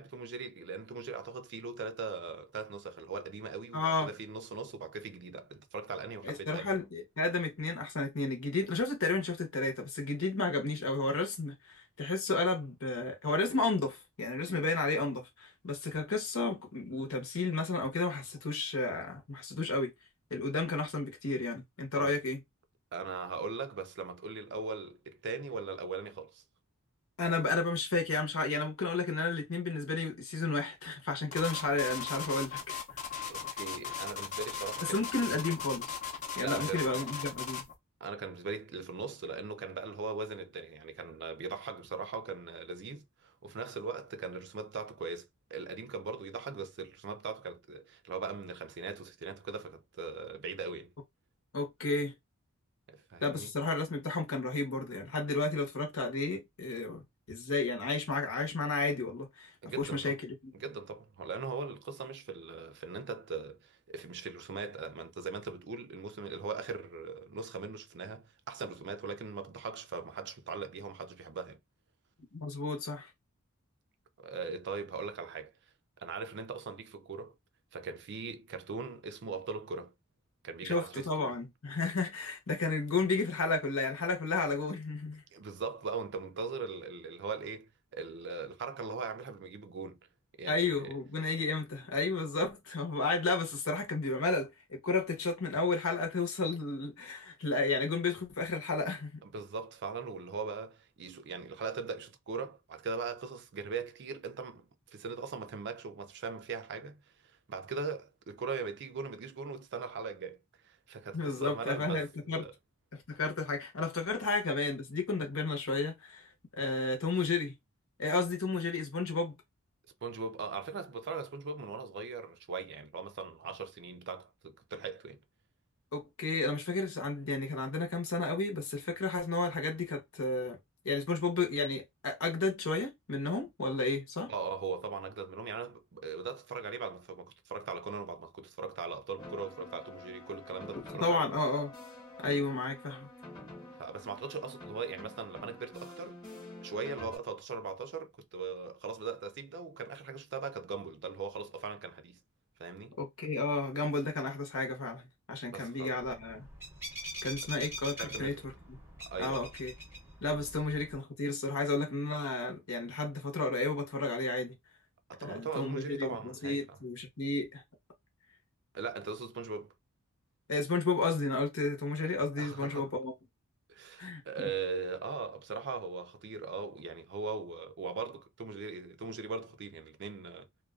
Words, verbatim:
توم وجيري، لان توم وجيري اعتقد فيه له ثلاثه ثلاث نسخ، اللي هو القديمه قوي وبعد كده اه في النص نص وبعد كده في الجديده. انت اتفرجت على انهي وحبيت الصراحة انهي؟ الأقدم اتنين أحسن اتنين. الجديد أنا شفت تقريبا شفت التلاتة، بس الجديد ما عجبنيش أوي. هو الرسم تحسه قلب. هو الرسم أنضف، يعني الرسم باين عليه أنضف، بس كقصة وتمثيل مثلا أو كده ما حسيتوش ما حسيتوش أوي. القدام كان أحسن بكتير. يعني أنت رأيك إيه؟ انا هقول لك، بس لما تقول لي الاول التاني ولا الاولاني خالص. أنا ب... أنا بقى مش فاكر، يعني مش ع... يعني ممكن أقول لك إن أنا الاتنين بالنسبة لي سيزون واحد فعشان كده مش عارف مش عارف أقول لك. اوكي، انا بالنسبه لي بصراحه بس كان ممكن القديم خالص. يعني لا لا ممكن بجد، يبقى ممكن يبقى قديم. انا كان بالنسبه لي اللي في النص، لانه كان بقى اللي هو وزن التاني، يعني كان بيضحك بصراحه وكان لذيذ، وفي نفس الوقت كان الرسومات بتاعته كويسه. القديم كان برضه يضحك، بس الرسومات بتاعته كانت اللي هو بقى من الخمسينات والستينات وكده، فكانت بعيده قوي. أوكي. لا بس فاهمني؟ الصراحة الرسم بتاعهم كان رهيب برضه، يعني لحد دلوقتي لو اتفرجت عليه آه، ازاي يعني عايش معاك عايش معانا عادي والله. ما فيهوش جدا طبعا. مشاكل. جدا طبعا، هو لانه هو القصه مش في ال... في ان انت ت... في مش في الرسومات. ما انت زي ما انت بتقول، الموسم اللي هو اخر نسخه منه شفناها احسن رسومات، ولكن ما بتضحكش، فما حدش متعلق بيها وما حدش بيحبها يعني. مظبوط صح. آه، طيب هقول لك على حاجه. انا عارف ان انت اصلا ليك في الكوره، فكان في كرتون اسمه ابطال الكوره، كان بيجي على شفته سبيس تون. طبعا. ده كان الجون بيجي في الحلقة كلها، يعني الحلقة كلها على جون. بالظبط بقى، وانت منتظر ال- ال- اللي هو الايه، ال- الحركه اللي هو يعملها لما يجيب الجون ايوه، يعني. والجون هيجي امتى؟ ايوه بالظبط. هو قاعد. لا بس الصراحة كان بيبقى ملل، الكرة بتتشاط من اول حلقة توصل ل... لا يعني الجون بيدخل في اخر الحلقة. بالظبط فعلا، واللي هو بقى يسو يعني الحلقه تبدا يشوط الكوره، بعد كده بقى قصص جانبيه كتير انت م- في السنه اصلا ما تهمكش ومش فاهم فيها حاجه. بعد كده الكوره يا بتيجي جون ما بتجيش جون، وتستنى الحلقه الجايه. فكانت قصه بالظبط. ملل انا بس. افتكرت افتكرت حاجة انا افتكرت حاجة كمان، بس دي كنا كبرنا شوية. آه، توم وجيري. آه، قصدي توم وجيري سبونج بوب. سبونج بوب، اه على فكره أنا بتفرج على سبونج بوب من وانا صغير شويه، يعني اللي هو مثلا عشر سنين بتاع، كنت كنت لحقته يعني. اوكي انا مش فاكر عندي يعني كان عندنا كام سنة قوي، بس الفكرة حاسس ان هو الحاجات دي كانت آه، يعني سبونج بوب يعني اجدد شوية منهم ولا ايه اه صح؟ اه هو طبعا اجدد منهم، يعني انا ب- بدات اتفرج عليه بعد ما ما كنت اتفرجت على كونان، وبعد ما كنت اتفرجت على ابطال الكوره واتفرجت على توم وجيري، كل الكلام ده اتفرجت طبعا عليه. اه اه. ايوه معاك فاهمك. بس ما اعتقدش الاصل اللي هو يعني مثلا لما انا كبرت اكتر شويه، اللي هو بقى تلتاشر اربعتاشر، كنت ب- خلاص بدات اسيب ده، وكان اخر حاجه شفتها بقى كانت جامبل، ده اللي هو خلاص اه فعلا كان حديث. فاهمني؟ اوكي اه، جامبل ده كان احدث حاجة فعلا عشان بس كان ف بيجي على آه، كان اسمها ايه كارتون كارتون نتورك. نتورك. اه ايوه. اوكي. لا بس توم وجيري كان خطير الصراحة، عايز اقول لك ان انا يعني لحد فترة قريبة بتفرج عليه عادي. آه، طبعا آه، طبعا توم توم وجيري وجيري طبعا هايل وبسيط فعلا. وشفيق. لا انت تقصد سبونج بوب. آه، سبونج بوب قصدي، انا قلت توم وجيري قصدي سبونج بوب اه. اه آه، بصراحه هو خطير، اه يعني هو و- وبرضه توم وجيري توم وجيري برضه خطير، يعني الاثنين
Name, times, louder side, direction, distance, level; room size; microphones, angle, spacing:
voice 1, 0.0-6.8 21.9-22.2 22.9-26.4 33.3-35.4 36.4-37.2 38.0-50.9 52.9-53.5 59.6-60.2 60.5-71.6 74.2-75.5 76.0-77.3 77.7-79.9 80.4-81.3 85.3-90.0 90.4-90.9 99.2-107.0 107.5-112.5 120.0-125.2 134.3-141.3 143.8-146.2 146.6-152.2 152.6-153.0 155.5-156.0 157.4-157.5 158.0-158.5 159.1-159.5 165.1-166.8 168.7-169.7 172.4-172.9 173.7-180.5, right 5 dB, 55° right, 0.4 m, -40 dB
voice 2, 3.7-4.1 6.2-19.9 20.3-22.4 27.2-32.8 34.9-35.9 36.4-37.6 51.5-52.1 53.2-59.5 59.8-60.3 72.3-73.1 80.6-85.2 90.5-99.2 111.1-112.4 112.9-116.3 116.6-117.5 118.0-119.3 125.9-130.6 130.8-134.3 140.7-141.7 142.2-143.1 153.0-156.5 157.2-158.5 159.2-159.7 160.2-164.5 165.2-167.6 170.5-173.1 174.0-174.5, left 3 dB, 80° left, 0.9 m, -32 dB
sound 1, 31.3-37.7, left 7 dB, 35° left, 0.5 m, -38 dB
sound 2, 139.2-147.2, left 2 dB, 20° left, 0.9 m, -49 dB
sound 3, 156.0-161.0, equal, 10° right, 0.6 m, -44 dB
2.3 x 2.2 x 2.4 m
head